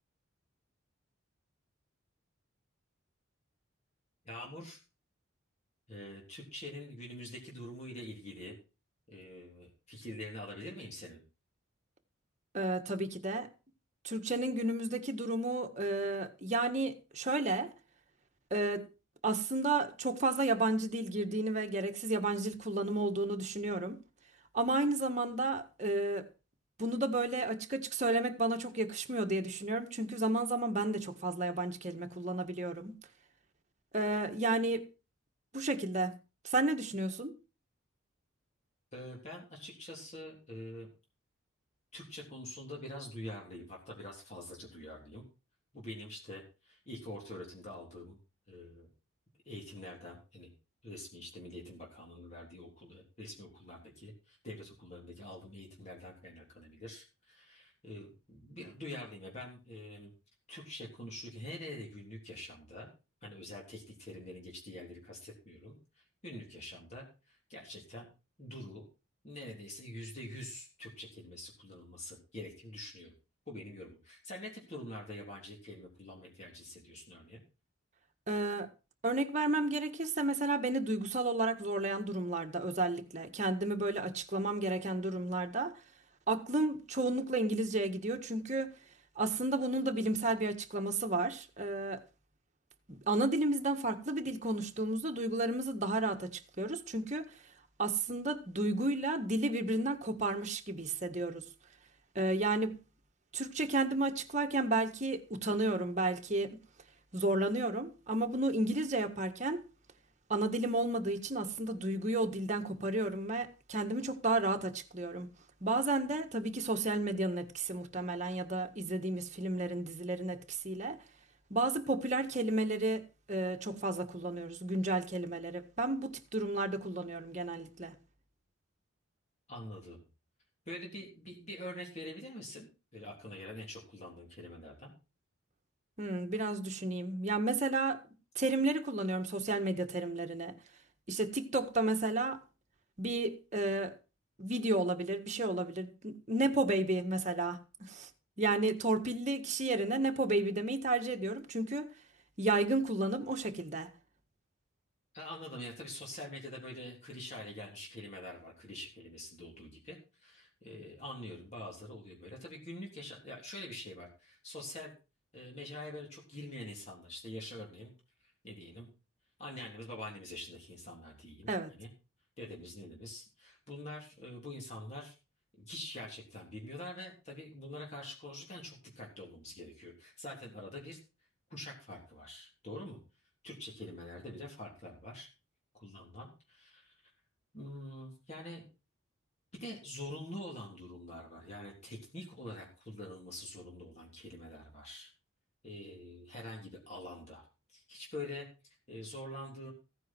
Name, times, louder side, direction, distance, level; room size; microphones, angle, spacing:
voice 1, 4.3-4.8 5.9-8.6 9.1-11.2 38.9-40.9 41.9-45.2 45.7-48.2 48.5-48.9 49.5-50.5 50.8-60.1 60.5-62.9 63.2-68.1 68.4-68.9 69.2-73.1 73.5-77.4 129.5-130.0 130.7-134.9 155.1-164.9 165.3-167.9 168.4-168.9 169.4-171.9 172.4-175.1 175.6-181.0 181.5-183.0 183.4-185.3 185.7-186.9 187.5-188.7 189.5-195.1 195.6-197.5 197.7-198.5 198.9-199.7, left 1 dB, 35° left, 3.6 m, -46 dB
voice 2, 12.5-13.5 14.0-17.7 18.5-18.9 19.2-24.0 24.5-26.3 26.8-32.9 33.9-34.9 35.5-36.1 36.4-37.3 78.3-78.7 79.0-85.7 86.3-88.7 89.1-92.0 92.9-97.2 97.8-101.4 102.1-102.8 103.3-106.5 107.1-109.6 110.3-115.3 115.6-121.0 121.5-123.0 123.3-127.9 136.0-138.0 138.3-140.5 141.1-142.4 143.0-143.9 144.4-147.6 147.9-148.1 148.4-151.9 152.4-153.9 171.5-171.7, right 2 dB, 35° right, 1.7 m, -32 dB
15.5 x 9.8 x 4.6 m
head